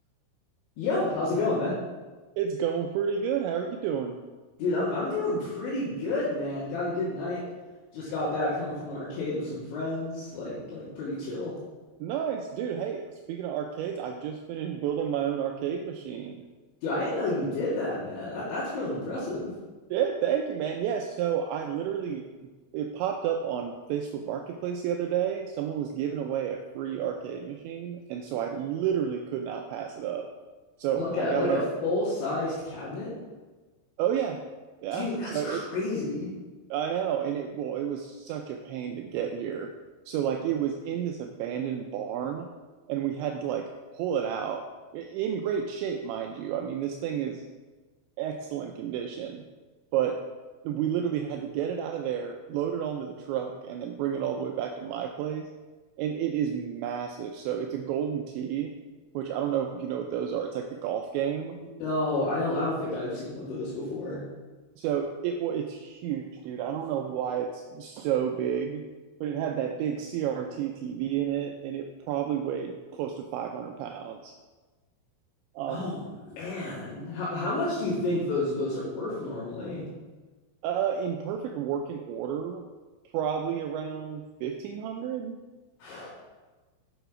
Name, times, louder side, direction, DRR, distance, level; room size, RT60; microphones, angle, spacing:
voice 1, 0.8-1.7 4.6-7.4 7.9-11.6 16.8-19.5 31.0-33.1 34.9-36.3 61.8-64.2 75.7-79.9 85.8-86.1, left 2 dB, 65° left, -10 dB, 4.3 m, -30 dB
voice 2, 2.4-4.2 12.0-16.4 19.9-22.3 22.7-30.3 30.8-31.6 34.0-34.4 34.8-35.6 36.7-39.7 40.1-42.5 42.9-44.7 44.9-47.5 48.2-49.4 49.9-50.2 50.6-55.5 56.0-58.7 59.1-61.6 64.8-68.9 69.2-74.3 75.6-75.9 80.6-82.6 83.1-85.4, right 9 dB, 90° right, 3 dB, 2.6 m, -31 dB
8.7 x 8.1 x 4.9 m, 1.3 s
omnidirectional pair, 5.9 m